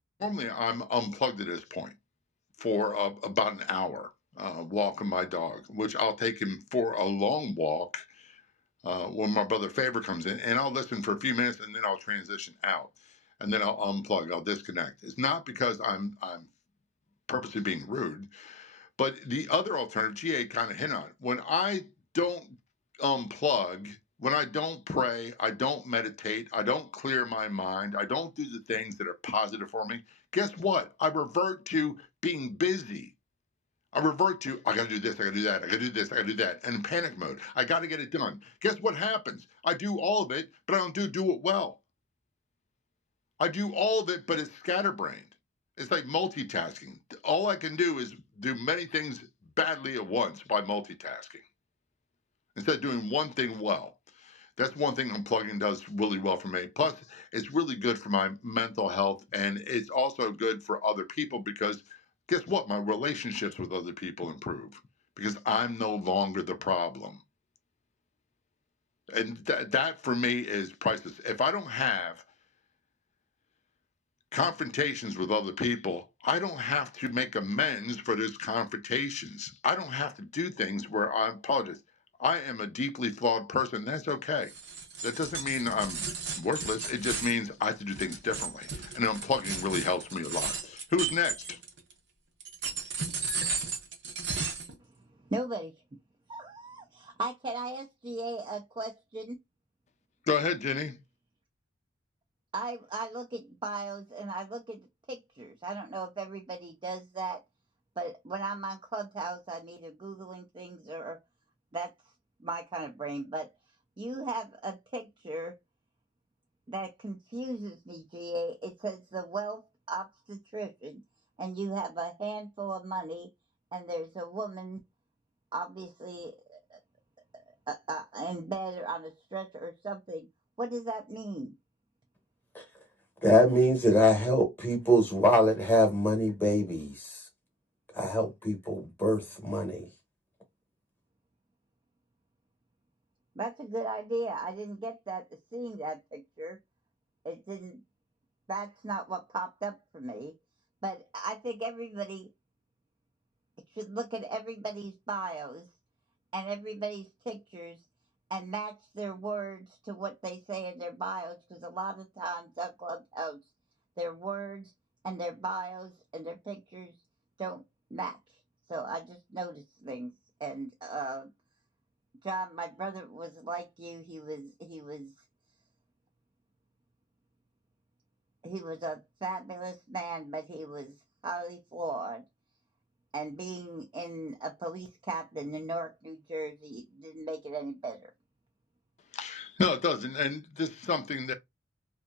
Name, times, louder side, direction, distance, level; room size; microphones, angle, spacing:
voice 1, 0.2-1.9 2.6-4.1 4.4-8.0 8.8-12.9 13.4-16.5 17.3-21.9 22.1-22.5 23.0-30.0 30.3-33.1 33.9-41.8 43.4-45.2 45.8-49.3 49.6-51.4 52.6-53.9 54.2-61.8 62.3-64.8 65.2-67.2 69.1-72.2 74.3-81.8 82.2-84.5 85.0-91.6 100.3-101.0 189.1-191.3, left 4 dB, 35° left, 0.4 m, -30 dB
sound 1, 84.5-91.9 92.4-94.7, right 5 dB, 60° right, 0.8 m, -35 dB
voice 2, 95.3-95.7 96.3-99.4 102.5-107.4 108.0-111.2 111.7-111.9 112.4-113.5 114.0-115.5 116.7-119.6 119.9-121.0 121.4-123.3 123.7-124.8 125.5-126.8 127.3-130.3 130.6-131.5 143.4-145.3 145.5-146.6 147.2-147.8 148.5-150.3 150.8-152.3 153.7-155.7 156.3-157.8 158.3-163.4 164.0-164.7 165.0-166.9 167.4-167.6 167.9-168.2 168.7-170.1 170.4-171.3 172.2-175.1 178.4-180.9 181.2-182.2 183.1-188.1, right 2 dB, 25° right, 0.4 m, -37 dB
voice 3, 133.2-137.2 137.9-139.8, equal, 10° left, 0.9 m, -24 dB
2.6 x 2.6 x 2.2 m
head